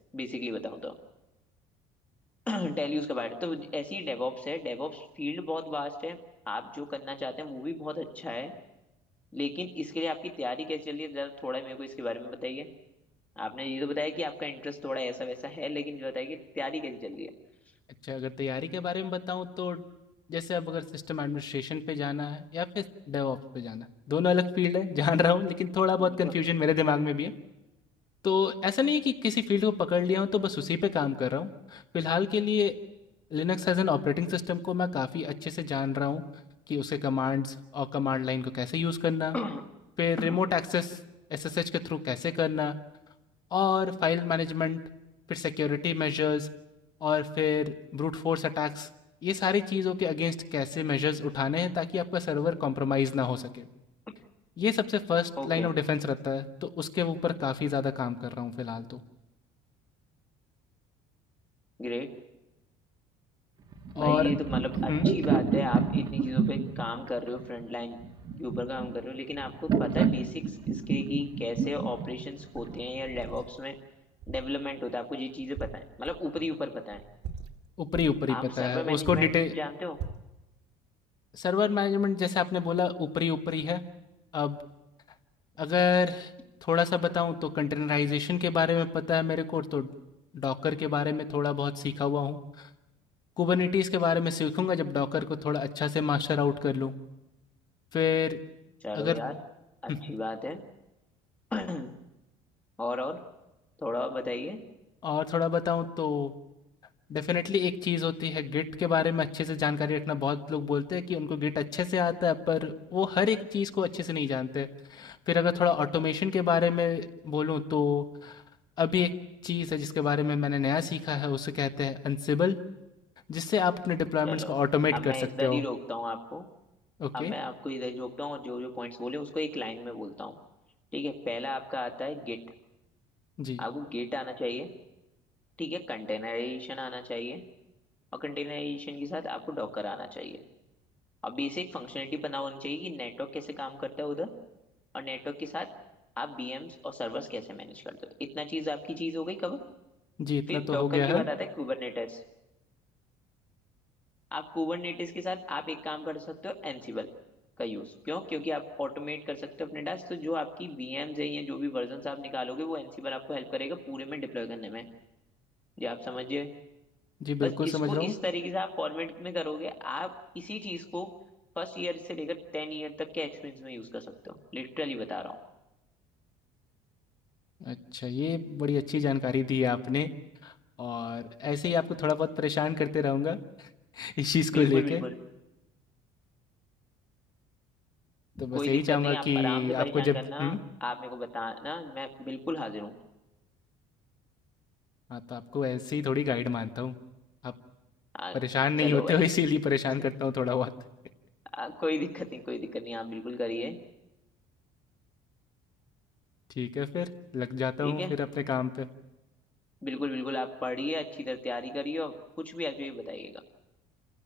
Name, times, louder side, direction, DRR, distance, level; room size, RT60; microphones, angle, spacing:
voice 1, 0.1-0.9 2.5-6.2 6.5-8.5 9.3-12.7 13.4-17.3 26.0-26.3 39.3-39.6 40.2-40.4 55.4-55.7 61.8-62.1 64.0-68.0 68.4-73.8 74.3-77.0 78.3-80.0 98.8-99.3 99.8-100.6 101.5-101.9 102.8-103.2 103.8-104.6 124.2-124.5 124.9-126.5 127.1-130.4 130.9-132.4 133.6-134.7 135.6-137.4 138.1-140.4 141.2-144.3 144.9-145.7 146.2-149.6 150.5-152.2 154.3-157.1 157.6-164.9 165.8-166.5 167.4-171.1 171.6-175.4 184.5-185.1 188.5-190.5 190.8-193.0 198.1-198.4 198.8-199.2 201.5-203.8 207.8-208.1 209.8-213.4, left 2 dB, 10° left, 3 dB, 1.9 m, -35 dB
voice 2, 18.0-19.8 20.3-27.3 28.2-32.8 33.3-36.2 36.7-39.4 40.0-41.0 41.3-42.7 43.5-44.8 45.3-46.5 47.0-48.9 49.2-53.7 54.6-59.0 63.9-64.3 64.9-65.1 77.8-79.5 81.3-83.8 84.3-84.6 85.6-86.3 86.6-89.9 90.3-92.7 93.4-96.9 97.9-98.4 98.9-99.3 99.9-100.0 105.0-106.3 107.1-118.4 118.8-119.1 119.4-122.6 123.3-125.6 127.0-127.3 133.4-133.6 150.2-151.2 167.2-168.1 177.6-180.1 180.4-180.5 180.8-183.7 184.0-185.0 188.4-190.6 195.1-196.9 197.4-197.5 198.3-200.7 206.6-208.9, left 7 dB, 30° left, 10 dB, 1.4 m, -28 dB
sound 1, 63.7-73.4, right 6 dB, 35° right, 1.6 m, -29 dB
sound 2, 72.5-73.5 74.2-74.6 74.9-75.0 75.4-76.6 76.9-77.6 77.9-78.2 79.0-79.4 79.9-80.3, right 5 dB, 60° right, 2.2 m, -40 dB
28.0 x 16.5 x 8.7 m, 0.98 s
cardioid pair, 160°, 13 cm